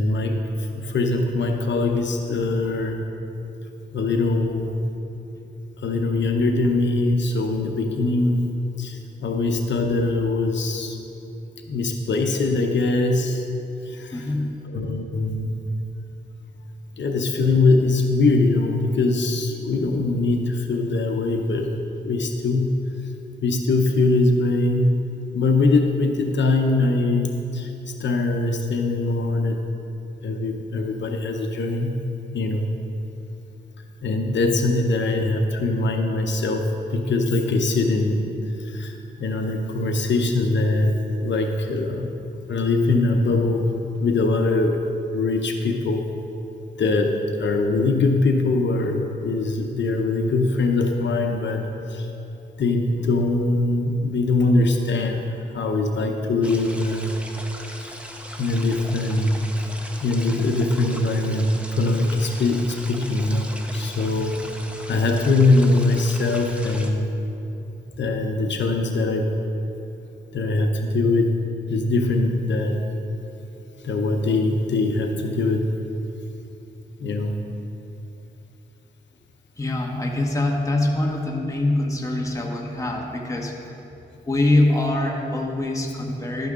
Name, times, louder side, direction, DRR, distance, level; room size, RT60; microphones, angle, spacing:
voice 1, 0.0-3.1 3.9-4.7 5.8-8.5 8.8-11.0 11.7-13.5 13.8-14.3 14.6-15.6 17.0-21.7 22.0-22.7 23.4-24.9 25.3-27.7 28.0-29.6 30.2-31.9 32.3-32.7 34.0-38.3 38.6-42.1 42.5-43.7 43.9-44.8 45.1-46.1 46.8-52.1 52.6-57.1 57.8-57.9 58.4-59.4 60.0-64.4 64.9-67.1 68.0-69.3 70.3-71.4 71.7-72.8 73.8-75.7 77.0-77.3, left 2 dB, 75° left, 3 dB, 0.8 m, -22 dB
voice 2, 14.1-14.6 79.6-83.6 84.3-86.5, left 2 dB, 15° left, 0 dB, 1.2 m, -23 dB
sound 1, 56.4-66.9, equal, 5° right, 0.8 m, -39 dB
12.0 x 9.3 x 3.7 m, 2.9 s
wide cardioid pair, 100°, 19 cm